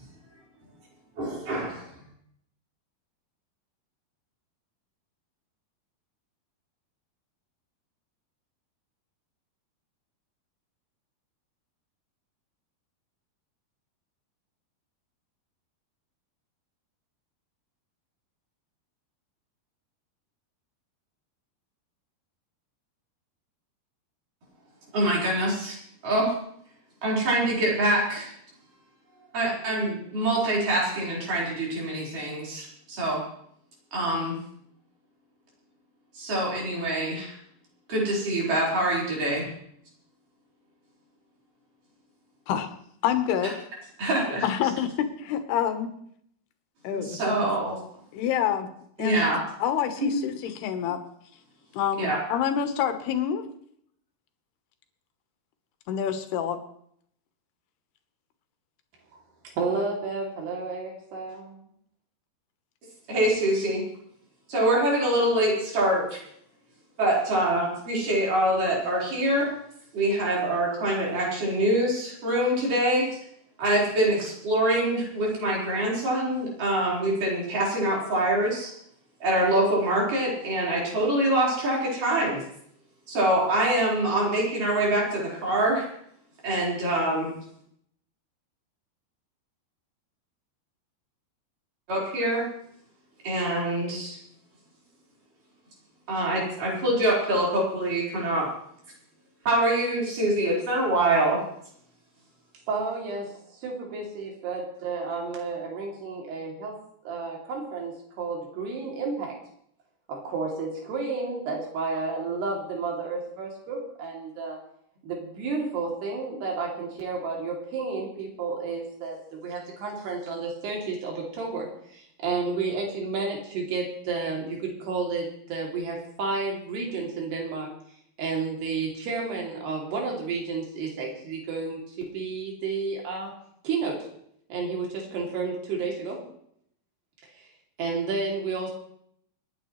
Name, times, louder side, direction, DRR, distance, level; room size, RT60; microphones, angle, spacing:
voice 1, 1.2-1.8 24.9-25.8 26.0-26.3 27.0-28.3 29.3-33.2 33.9-34.4 36.2-37.4 37.9-39.5 44.0-44.4 46.9-47.8 49.0-49.4 50.0-50.2 52.0-52.2 63.1-63.8 64.5-66.2 67.0-69.5 69.9-73.1 73.6-78.7 79.2-82.4 83.1-85.9 86.4-87.3 91.9-92.4 93.2-94.2 96.1-98.5 99.5-101.4, right 1 dB, 55° right, -5 dB, 6.0 m, -25 dB
voice 2, 43.0-43.6 44.4-45.9 46.8-47.2 48.1-48.7 49.0-49.3 49.6-51.0 51.7-53.5 55.9-56.6, left 9 dB, 80° left, 8 dB, 3.2 m, -27 dB
voice 3, 59.5-61.6 102.7-106.8 107.0-109.4 110.1-114.6 115.0-127.7 128.2-133.3 133.6-134.1 134.5-136.2 137.3-137.5 137.8-138.7, right 4 dB, 80° right, -1 dB, 4.8 m, -31 dB
29.5 x 9.8 x 3.2 m, 0.69 s
omnidirectional pair, 4.7 m